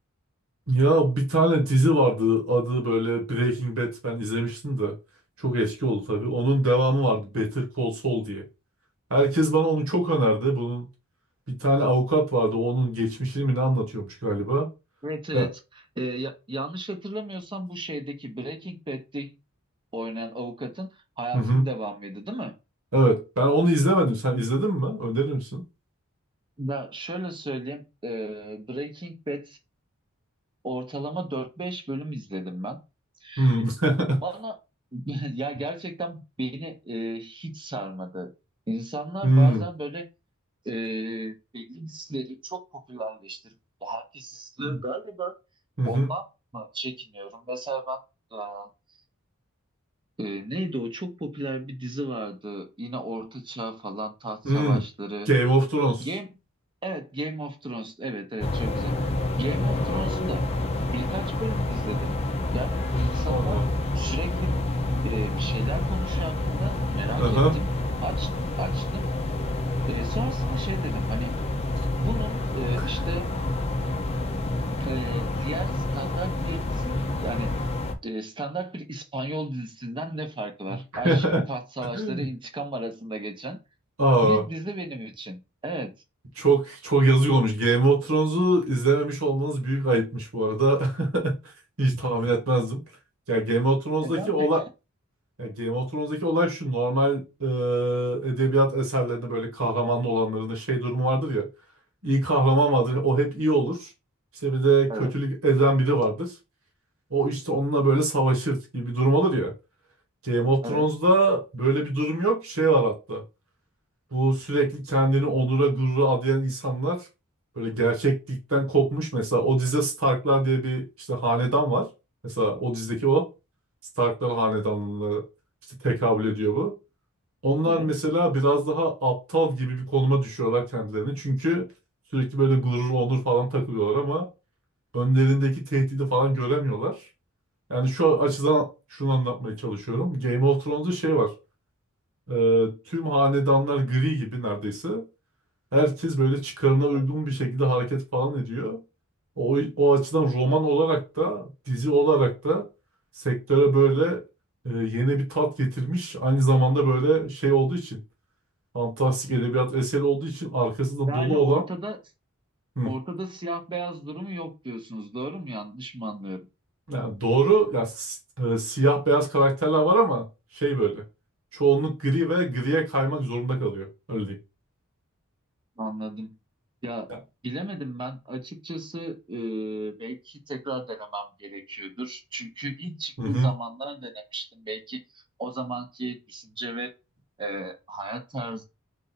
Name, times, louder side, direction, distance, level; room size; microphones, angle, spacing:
voice 1, 0.7-4.9 5.4-8.4 9.1-10.9 11.5-14.7 15.3-15.5 21.3-21.6 22.9-25.6 33.4-34.2 39.2-39.7 44.6-44.8 45.8-46.1 54.4-54.8 55.3-56.1 63.3-63.6 67.2-67.6 72.8-72.9 81.0-81.4 81.9-82.3 84.0-84.4 86.4-91.4 91.8-92.8 93.3-94.6 95.4-101.5 102.0-103.9 104.4-106.3 107.1-109.5 110.2-113.2 114.1-117.1 117.6-121.9 122.2-123.3 124.0-125.2 125.8-126.7 127.4-131.6 132.1-134.3 134.9-137.0 137.7-141.3 142.3-145.1 145.7-148.8 149.4-152.6 153.2-154.2 154.6-158.0 158.7-161.6 162.8-162.9 166.9-170.3 170.5-171.0 171.5-174.4 183.2-183.5, right 2 dB, 70° right, 1.4 m, -23 dB
voice 2, 15.0-15.5 16.0-19.3 19.9-22.5 26.6-29.6 30.6-32.8 33.2-33.6 34.2-34.6 34.9-38.3 38.7-40.1 40.6-43.5 43.8-45.3 45.9-46.3 46.5-48.0 48.3-48.7 50.2-55.3 56.0-56.3 56.8-59.1 59.4-60.5 60.9-62.1 62.5-63.7 63.9-64.6 65.0-67.7 68.0-69.1 69.9-71.3 72.0-73.3 74.8-77.7 78.0-83.6 84.2-85.9 91.9-92.0 94.0-94.7 104.9-105.1 110.6-110.9 127.6-127.9 146.9-147.0 161.1-162.0 162.9-166.5 175.8-176.4 176.8-177.1 177.4-186.9 187.4-188.6, right 1 dB, 25° right, 0.7 m, -34 dB
sound 1, 58.4-77.9, left 2 dB, 30° left, 0.6 m, -28 dB
3.9 x 2.6 x 4.1 m
head